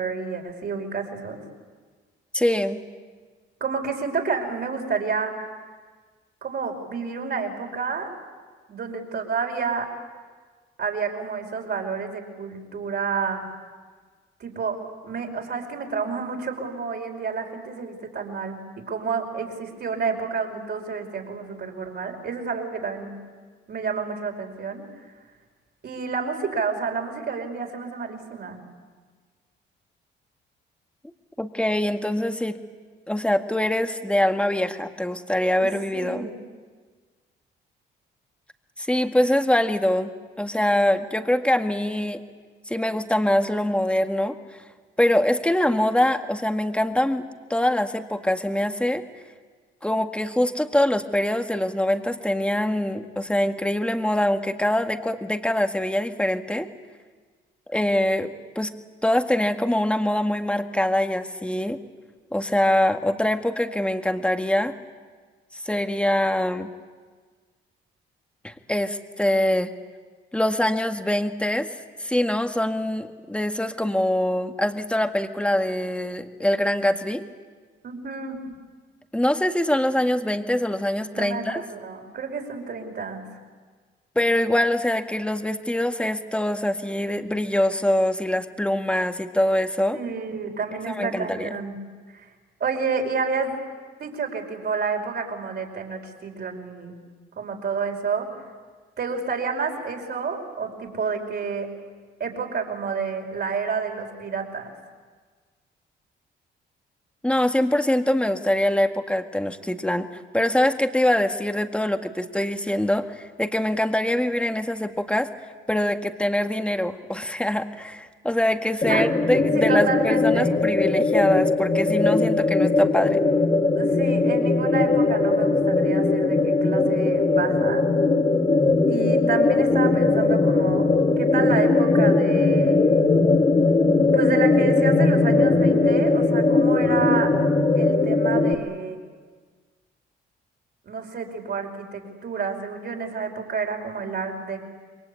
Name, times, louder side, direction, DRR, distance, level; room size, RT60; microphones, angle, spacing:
voice 1, 0.0-1.4 3.6-5.4 6.4-8.1 8.7-9.9 10.8-13.5 14.4-23.1 23.7-24.8 25.8-28.6 35.6-36.4 77.8-78.5 81.1-83.3 89.9-91.8 92.1-92.3 92.6-93.5 94.0-96.9 97.4-98.3 99.0-101.7 102.2-104.8 118.9-119.1 119.5-120.6 123.8-127.8 128.9-130.9 131.2-132.8 134.1-137.4 137.7-139.0 140.9-144.7, right 5 dB, 55° right, 2 dB, 5.5 m, -29 dB
voice 2, 2.3-2.8 31.4-32.6 33.1-36.3 38.8-40.1 40.4-42.2 42.7-44.4 45.0-49.0 49.8-56.7 57.7-58.7 59.0-61.8 62.3-64.7 65.5-66.7 68.4-69.7 70.3-71.7 72.0-77.2 79.1-81.6 84.2-90.0 90.9-91.5 107.2-115.3 115.7-123.2, left 1 dB, 5° left, 6 dB, 1.9 m, -24 dB
sound 1, 118.8-138.5, left 3 dB, 30° left, 1.9 m, -20 dB
27.5 x 23.0 x 8.6 m, 1.5 s
cardioid pair, 90°, 20 cm